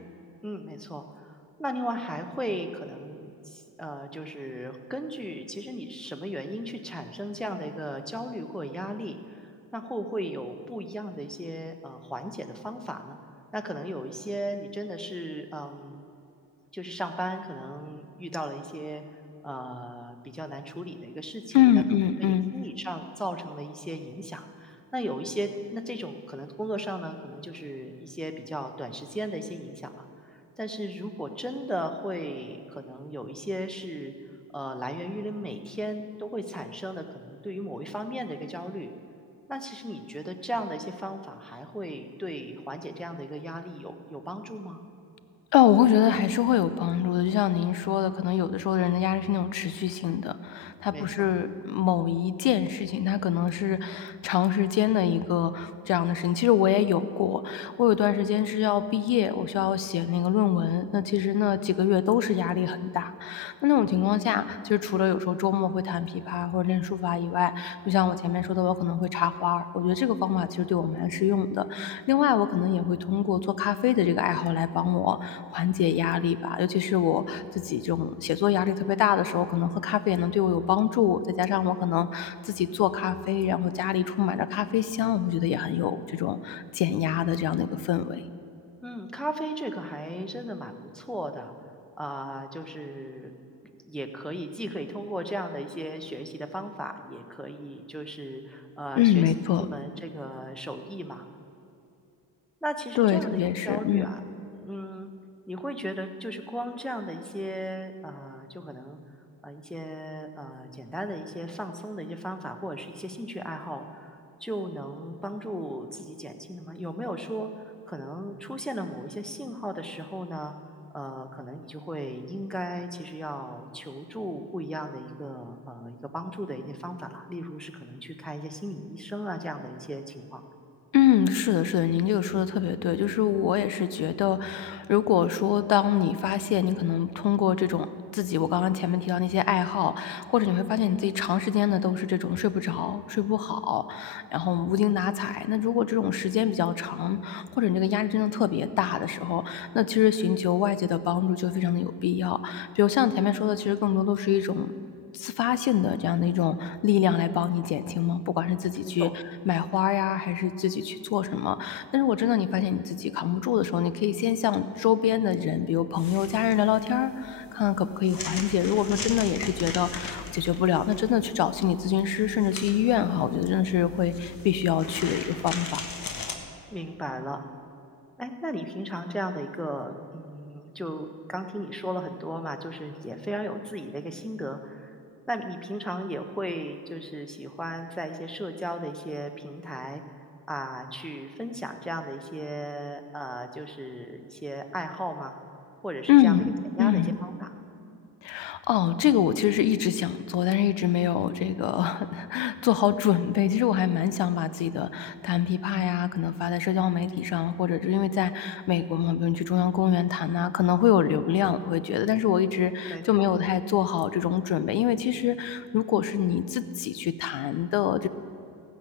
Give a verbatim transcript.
嗯，没错。那另外还会可能呃，就是根据其实你什么原因去产生这样的一个焦虑或者压力，那会不会有不一样的一些，呃，缓解的方法呢？那可能有一些你真的是，嗯，就是上班可能遇到了一些，呃，比较难处理的一个事情，那嗯可能对你心嗯嗯。理上造成了一些影响。那有一些那这种可能工作上呢，可能就是一些比较短时间的一些影响了。但是如果真的会可能有一些是，呃，来源于你每天都会产生的，可能对于某一方面的一个焦虑，那其实你觉得这样的一些方法还会对缓解这样的一个压力有有帮助吗？哦，我会觉得还是会有帮助的。就像您说的，可能有的时候人的压力是那种持续性的，它不没错。是某一件事情，它可能是长时间的一个这样的事情。其实我也有过，我有段时间是要毕业，我需要写那个论文，那其实那几个月都是压力很大。那那种情况下，其实除了有时候周末会弹琵琶或者练书法以外，就像我前面说的，我可能会插花儿，我觉得这个方法其实对我蛮实用的。另外我可能也会通过做咖啡的这个爱好来帮我缓解压力吧，尤其是我自己这种写作压力特别大的时候，可能喝咖啡也能对我有帮助。再加上我可能自己做咖啡，然后家里充满着咖啡香，我会觉得也很有这种减压的这样的一个氛围。嗯，咖啡这个还真的蛮不错的。啊，就是也可以既可以通过这样的一些学习的方法，也可以就是，呃，嗯，学习一没错。门这个手艺嘛。那其实这对，样的一个特别是焦虑啊，嗯。嗯，你会觉得就是光这样的一些呃，就可能，呃，一些，呃，简单的一些放松的一些方法，或者是一些兴趣爱好，就能帮助自己减轻的吗？有没有说可能出现了某一些信号的时候呢，呃，可能你就会应该其实要求助不一样的一个呃，一个帮助的一些方法啦，例如是可能去看一些心理医生啊，这样的一些情况？嗯，是的是的，您这个说得特别对。就是我也是觉得，如果说当你发现你可能通过这种自己我刚刚前面提到那些爱好，或者你会发现你自己长时间的都是这种睡不着、睡不好，然后无精打采。那如果这种时间比较长，或者你这个压力真的特别大的时候，那其实寻求外界的帮助就非常的有必要。比如像前面说的，其实更多都是一种自发性的这样的一种力量来帮你减轻嘛，不管是自己去没错。买花儿呀，还是自己去做什么。但如果真的你发现你自己扛不住的时候，你可以先向周边的人，比如朋友、家人聊聊天儿，看看可不可以缓解。如果说真的也是觉得解决不了，那真的去找心理咨询师，甚至去医院哈，我觉得真的是会必须要去的一个方法。明白了。诶，那你平常这样的一个嗯，就刚听你说了很多嘛，就是也非常有自己的一个心得。那你平常也会就是喜欢在一些社交的一些平台，啊，去分享这样的一些呃，就是一些爱好吗？或者是这样的一个减嗯，压的一些方嗯。法？哦，这个我其实是一直想做，但是一直没有这个做好准备。其实我还蛮想把自己的弹琵琶呀，可能发在社交媒体上，或者是因为在美国嘛，比如你去中央公园弹呐，可能会有流量，我会觉得。但是我一直就没有没错。太做好这种准备。因为其实如果是你自己去弹的这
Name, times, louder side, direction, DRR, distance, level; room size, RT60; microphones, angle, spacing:
voice 1, 0.4-13.2 13.5-16.0 16.7-21.8 22.2-34.1 34.5-38.9 39.5-44.8 50.9-51.3 88.8-91.7 92.0-93.3 93.8-99.3 99.6-101.2 102.6-104.2 104.5-105.1 105.5-109.0 109.4-120.5 120.9-130.4 159.0-159.2 176.7-177.5 178.2-185.0 185.3-190.0 190.5-195.4 195.8-196.4 196.8-197.5 212.9-213.3, equal, ahead, 6 dB, 1.3 m, -36 dB
voice 2, 21.5-22.5 45.5-88.2 99.0-99.7 103.0-104.1 130.9-137.9 138.1-154.7 155.1-159.1 159.5-175.9 196.1-196.4 196.8-197.2 198.2-218.1, left 11 dB, 70° left, 15 dB, 0.7 m, -25 dB
sound 1, 165.9-176.3, left 4 dB, 50° left, 1.5 m, -39 dB
15.0 x 6.4 x 8.9 m, 2.7 s
supercardioid pair, 65°, 45 cm